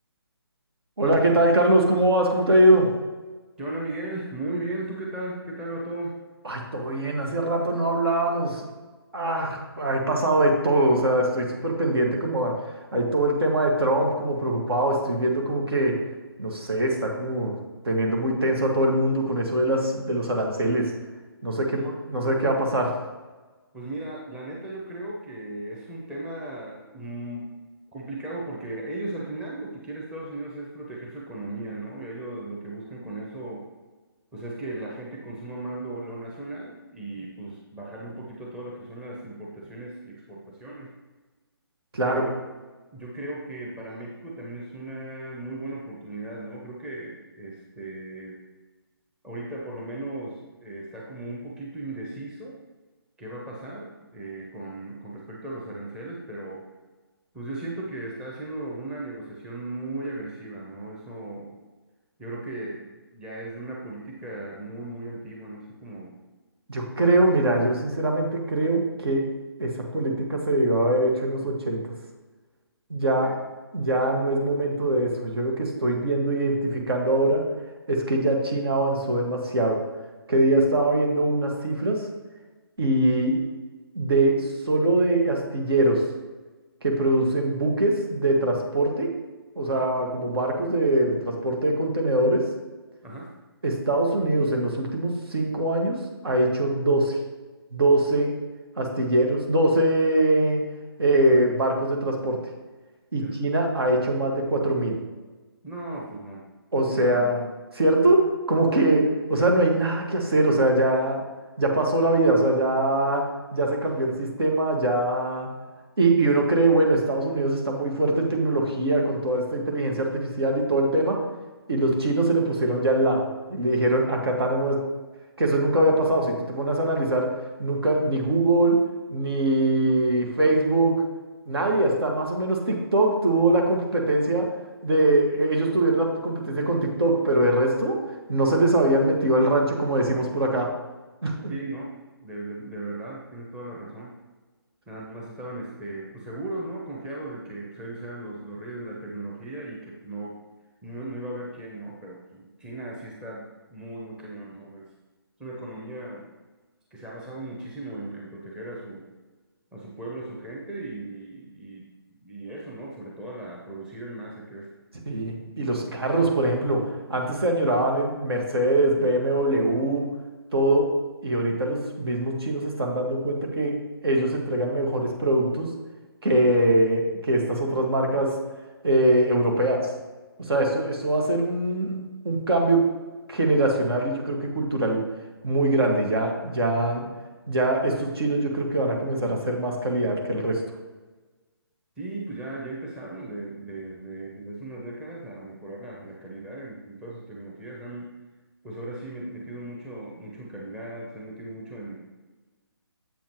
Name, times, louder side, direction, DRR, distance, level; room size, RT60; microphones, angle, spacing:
voice 1, 1.0-2.9 6.4-8.6 9.1-12.6 12.9-16.0 16.4-17.6 17.8-20.9 21.4-22.9 41.9-42.2 66.7-69.2 69.6-71.8 72.9-73.3 73.7-77.4 77.9-79.8 80.3-82.1 82.8-83.4 83.9-86.0 86.8-89.1 89.5-92.4 93.6-97.2 97.7-98.3 98.8-100.6 101.0-102.4 103.1-105.0 106.7-107.5 107.7-111.2 111.6-115.5 116.0-121.2 121.7-124.8 125.4-127.3 127.6-128.8 129.1-131.0 131.4-134.5 134.8-138.0 138.3-140.7 141.2-141.4 165.1-170.1 170.5-170.9 171.2-173.7 174.0-175.7 176.2-178.3 178.8-179.9 180.4-182.9 183.3-185.0 185.4-187.1 187.5-190.6, right 1 dB, 70° right, 1 dB, 1.7 m, -22 dB
voice 2, 3.6-6.2 21.7-21.9 23.7-27.5 27.9-33.6 34.3-40.9 42.0-42.4 42.9-48.4 49.2-52.6 53.2-56.6 57.3-61.6 62.2-66.1 73.2-73.3 89.6-89.9 93.0-93.3 101.2-101.4 103.1-103.3 105.6-106.4 106.9-107.3 141.5-141.9 142.2-144.1 144.9-150.4 150.8-154.9 155.4-156.2 156.9-159.0 159.7-161.9 162.2-164.7 165.8-166.0 192.0-198.1 198.6-202.0, right 2 dB, 5° right, -4 dB, 0.7 m, -37 dB
7.5 x 7.1 x 3.0 m, 1.3 s
figure-of-eight pair, 150°, 13 cm